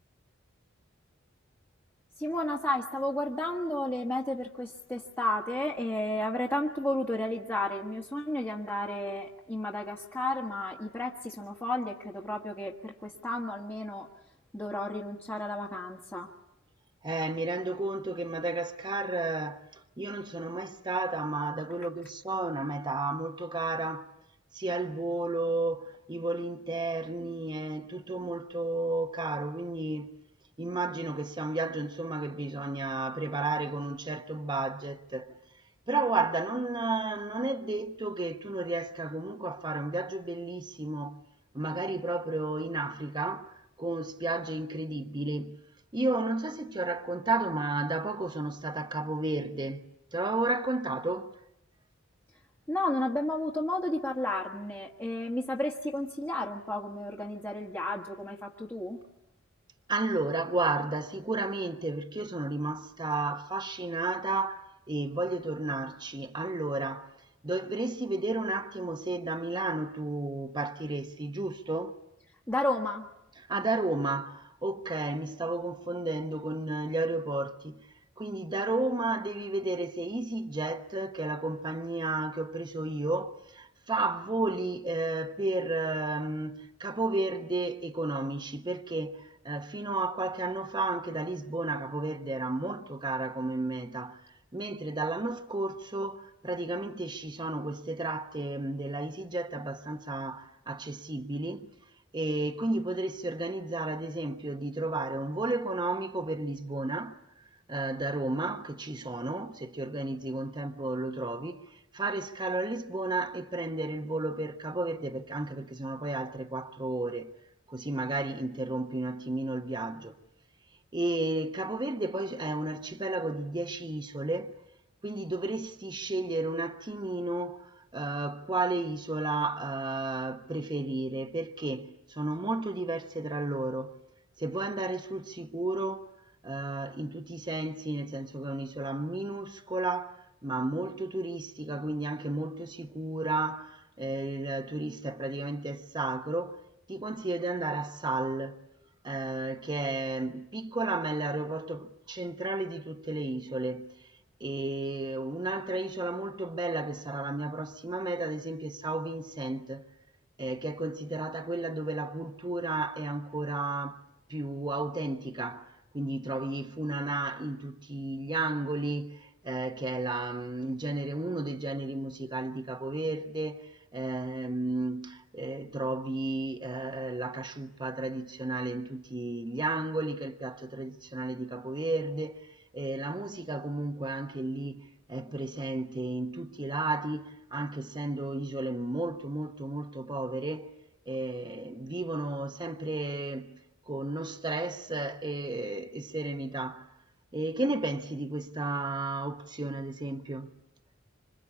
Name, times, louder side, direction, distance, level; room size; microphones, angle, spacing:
voice 1, 2.2-14.1 14.5-16.3 52.7-59.0 72.5-73.1, left 1 dB, 10° left, 1.4 m, -32 dB
voice 2, 17.0-24.1 24.5-30.1 30.6-35.4 35.9-41.2 41.5-45.6 45.9-49.9 50.1-51.4 59.9-67.1 67.4-71.9 73.4-77.8 78.2-101.7 102.1-107.2 107.7-117.3 117.7-120.2 120.9-124.5 125.0-134.0 134.4-136.1 136.4-146.6 146.9-148.6 149.0-154.1 154.4-159.9 160.4-164.0 164.3-190.7 191.1-193.6 193.9-196.9 197.3-200.5, right 2 dB, 25° right, 1.0 m, -33 dB
26.0 x 25.5 x 8.5 m
head